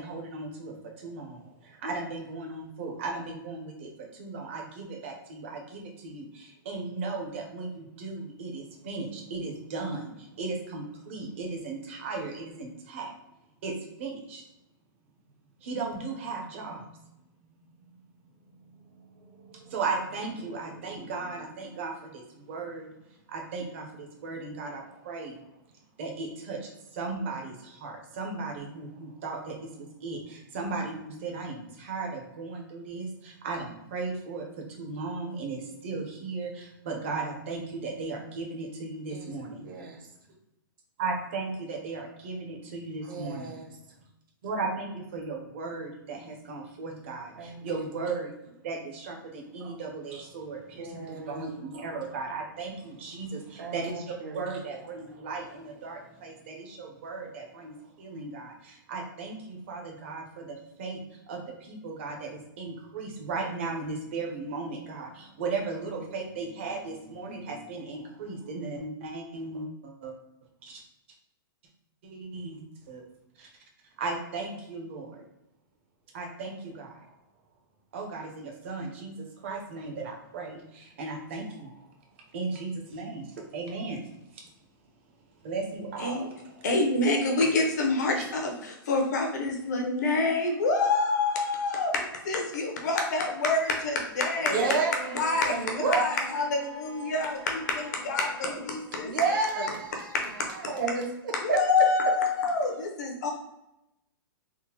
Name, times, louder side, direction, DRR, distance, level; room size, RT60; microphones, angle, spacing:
voice 1, 0.0-13.1 13.6-13.7 14.0-14.4 15.6-16.9 19.0-22.9 23.3-25.4 26.0-39.6 41.0-43.6 44.4-48.3 48.6-70.2 70.6-70.8 72.0-72.6 72.9-73.0 73.4-73.5 74.0-75.2 76.1-77.1 77.9-81.9 82.3-84.0 84.3-84.4 85.4-86.7 88.2-88.3, right 3 dB, 30° right, 1 dB, 0.7 m, -36 dB
voice 2, 39.6-40.0 43.1-43.7 47.4-47.6 49.6-49.7 50.8-51.6 53.6-54.4 94.5-94.9 95.5-96.1 96.5-97.4 99.0-100.1 100.7-101.6, right 4 dB, 60° right, -1 dB, 1.1 m, -31 dB
voice 3, 86.6-94.7 95.1-99.1 99.6-99.7 100.1-100.3 101.4-103.3, left 3 dB, 50° left, 2 dB, 0.7 m, -27 dB
Bowed string instrument, 94.2-99.3, right 1 dB, 90° left, 1.0 m, -45 dB
3.5 x 2.1 x 2.9 m, 0.88 s
hypercardioid pair, 180°, 12 cm